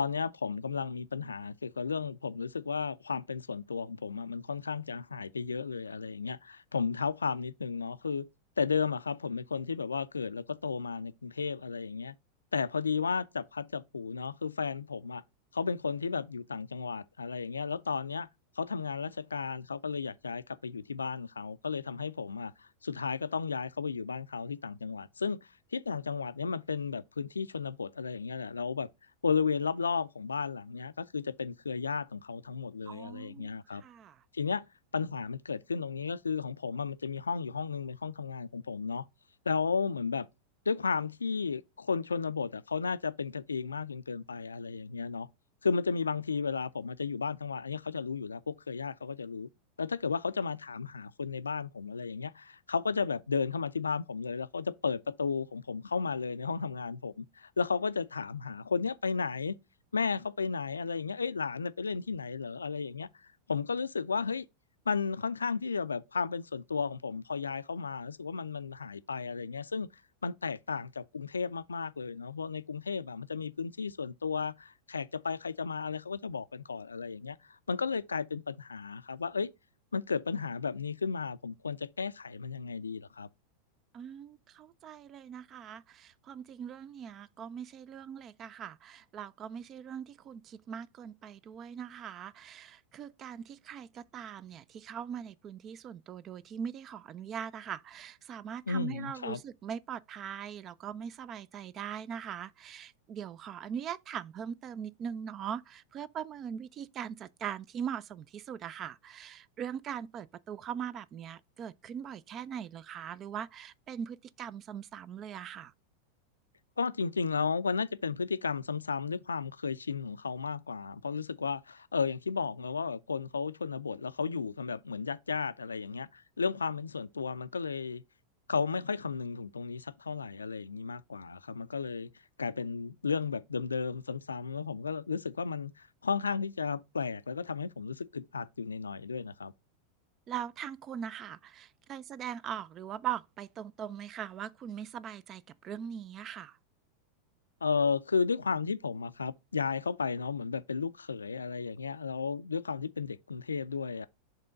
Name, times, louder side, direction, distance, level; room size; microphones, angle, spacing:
voice 1, 0.0-8.3 8.6-12.2 12.5-15.2 15.5-18.3 18.6-22.5 22.8-25.4 25.7-28.9 29.2-33.8 34.3-34.6 34.9-39.0 39.5-40.3 40.7-45.3 45.6-49.5 49.8-59.6 59.9-63.1 63.5-64.4 64.9-69.9 70.2-77.4 77.7-79.5 79.9-83.3 98.7-99.4 116.8-128.0 128.5-132.1 132.4-139.5 147.6-154.1, left 5 dB, 80° left, 0.3 m, -33 dB
voice 2, 32.9-34.2 83.9-115.7 140.3-146.6, right 8 dB, 35° right, 0.3 m, -41 dB
5.3 x 3.6 x 5.1 m
figure-of-eight pair, 90°, 0 cm